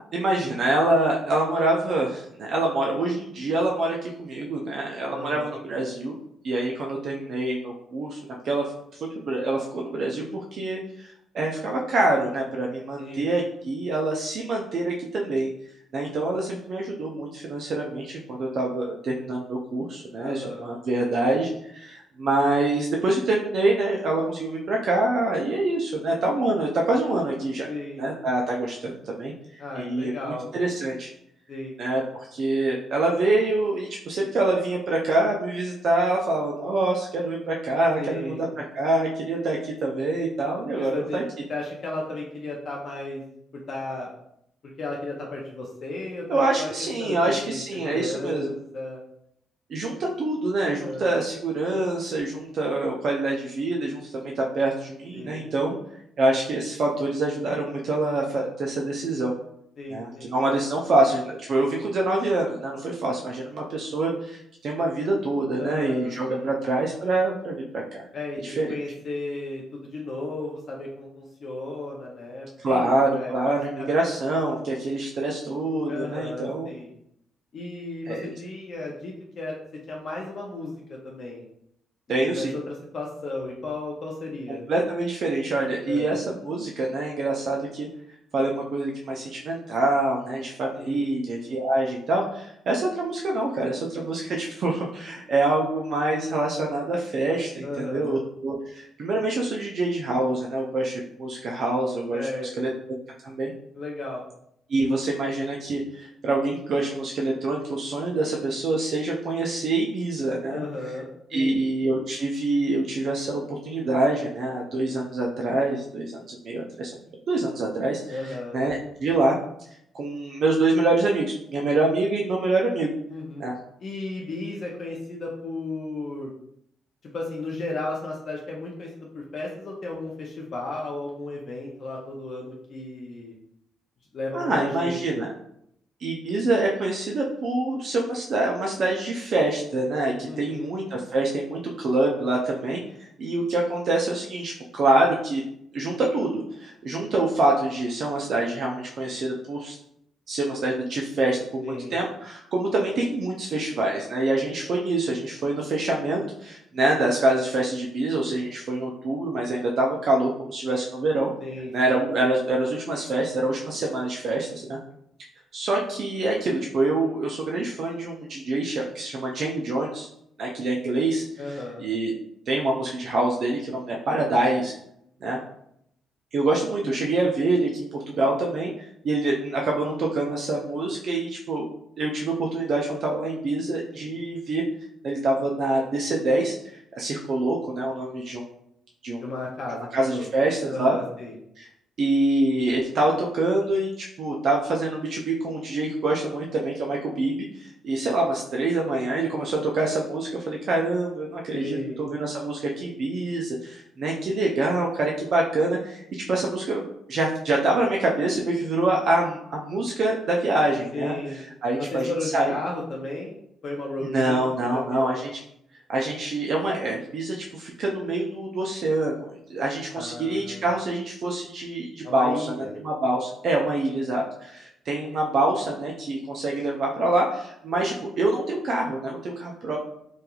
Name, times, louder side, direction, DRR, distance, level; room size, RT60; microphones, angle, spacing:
voice 1, 0.1-6.2 6.4-8.2 8.4-15.5 15.9-27.7 28.0-29.3 29.8-30.1 30.5-31.1 31.8-38.5 38.7-41.2 46.3-48.5 49.7-55.8 56.2-59.3 59.9-68.0 68.4-68.7 72.6-76.7 78.1-78.3 82.1-82.5 84.5-87.9 88.3-102.7 103.2-103.5 104.7-110.6 111.3-116.9 117.3-118.2 118.5-119.4 119.9-122.9 123.4-123.5 134.3-135.3 136.0-142.8 143.2-145.4 145.7-149.8 150.3-161.3 161.7-164.8 165.5-170.1 170.4-171.2 171.8-172.1 172.5-174.7 175.2-175.4 176.3-181.7 182.0-184.6 185.0-188.5 189.0-189.2 189.9-191.0 191.6-191.7 192.0-211.2 211.6-212.5 214.0-215.3 215.9-222.5 222.8-229.8, right 2 dB, 60° right, -1 dB, 0.3 m, -25 dB
voice 2, 5.1-5.5 13.0-13.3 20.2-20.7 20.9-21.2 27.7-28.1 29.6-30.5 31.5-31.7 38.0-38.4 40.8-41.2 41.5-43.2 43.7-44.1 44.8-49.0 50.6-51.1 55.1-55.5 59.8-60.3 65.6-66.5 68.1-73.9 75.9-76.9 77.5-79.6 79.9-81.4 82.1-84.6 85.9-86.1 90.7-91.1 97.6-98.2 102.1-102.7 103.7-104.3 110.5-111.6 118.1-118.6 123.1-123.4 123.8-126.3 127.0-133.3 134.1-135.2 140.2-140.7 151.6-152.0 161.4-162.0 171.4-171.8 176.8-177.1 183.9-184.2 189.2-190.3 190.7-191.3 201.5-202.0 210.9-211.4 211.7-213.4 213.6-214.4 214.7-215.2 220.0-220.7 222.0-222.8, left 2 dB, 55° left, -1 dB, 0.4 m, -34 dB
2.9 x 2.3 x 2.3 m, 0.74 s
cardioid pair, 90°, 0 cm